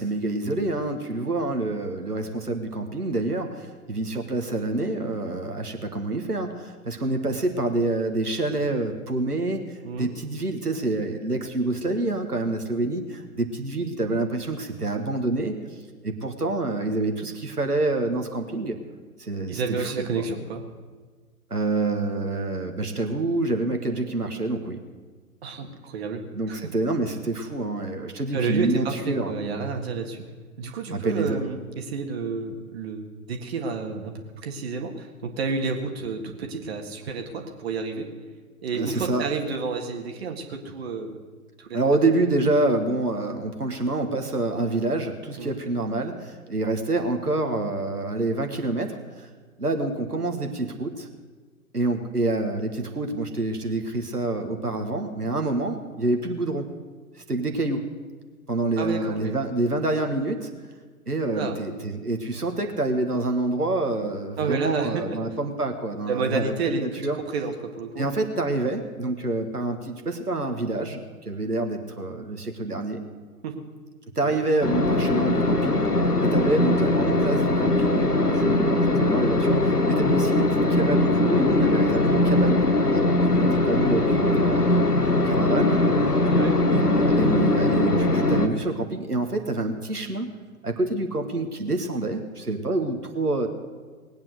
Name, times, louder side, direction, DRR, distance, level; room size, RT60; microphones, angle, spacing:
voice 1, 0.0-18.8 19.2-20.2 21.5-24.8 26.3-29.3 30.9-31.4 38.7-39.3 41.7-49.3 49.6-51.1 51.7-56.7 57.1-57.9 58.5-60.5 61.1-67.2 68.0-73.0 74.1-75.9 76.2-84.9 85.2-85.8 86.7-90.4 90.6-93.5, right 2 dB, 90° right, 4 dB, 1.6 m, -27 dB
voice 2, 19.5-20.6 25.4-26.2 26.5-26.6 28.3-30.2 30.6-38.1 38.6-41.2 41.6-41.8 45.4-45.5 58.8-59.3 61.3-61.6 64.4-65.0 66.1-68.1 73.4-73.5 74.2-74.4 86.3-86.6, right 4 dB, 45° right, 4 dB, 1.8 m, -30 dB
sound 1, 74.6-88.5, left 2 dB, 90° left, 1.2 m, -21 dB
20.0 x 8.9 x 6.6 m, 1.5 s
figure-of-eight pair, 120°, 44 cm